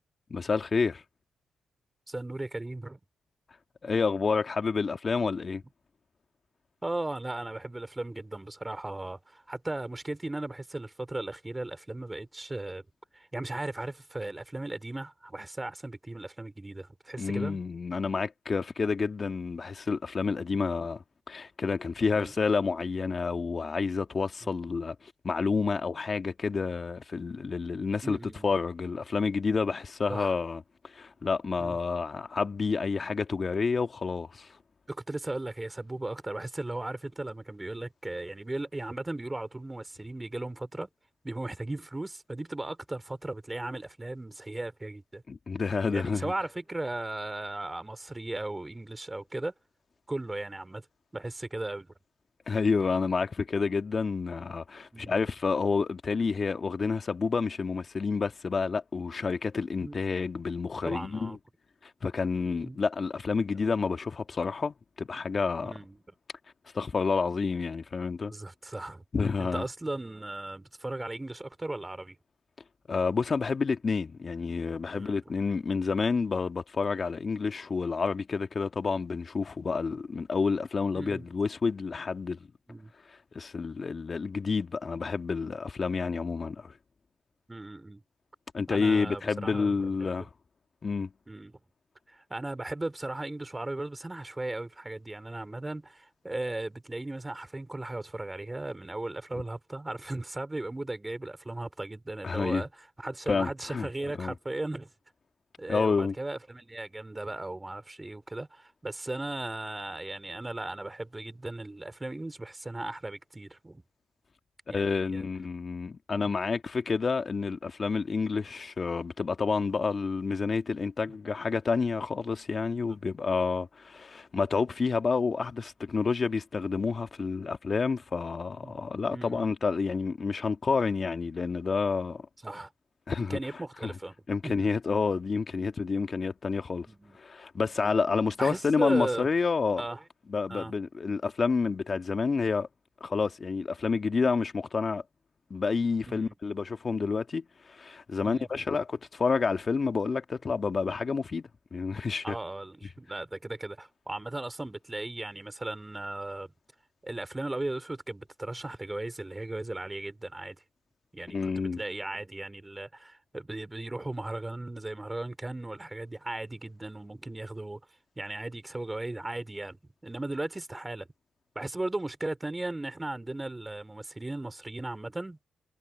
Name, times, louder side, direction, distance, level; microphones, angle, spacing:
voice 1, 0.3-1.0 3.8-5.6 17.2-25.0 25.2-34.5 45.3-46.3 52.5-61.4 61.8-65.8 66.7-68.3 69.1-69.6 72.9-82.5 83.3-86.7 88.5-90.3 90.8-91.1 102.2-102.6 103.3-103.9 104.2-104.3 105.7-106.1 114.7-132.3 133.1-133.4 133.8-133.9 134.3-136.9 137.1-139.8 140.3-142.7 143.0-145.0 145.5-152.4 161.3-161.8, left 4 dB, 45° left, 2.0 m, -29 dB
voice 2, 2.1-3.0 6.8-12.8 13.1-17.6 22.1-22.3 24.4-24.5 28.0-28.5 30.1-30.4 31.6-31.8 34.9-40.9 41.2-45.2 45.9-49.5 50.1-50.8 51.1-51.9 54.9-55.1 59.8-60.0 60.8-61.4 62.6-62.8 65.6-66.0 68.3-69.0 69.4-72.2 74.9-75.2 80.9-81.3 82.7-82.9 87.5-88.0 88.7-90.1 91.3-91.6 92.1-102.7 103.0-104.9 105.6-113.8 114.7-115.2 128.6-128.8 129.1-129.5 132.4-132.7 133.2-134.1 134.4-134.7 136.9-137.2 138.4-139.3 139.8-140.0 140.5-140.7 146.1-146.3 148.2-148.7 152.2-156.5 157.0-160.6 161.1-167.8 168.2-169.8 170.0-171.1 171.5-175.4, right 2 dB, 20° right, 4.6 m, -37 dB
supercardioid pair, 45°, 0 cm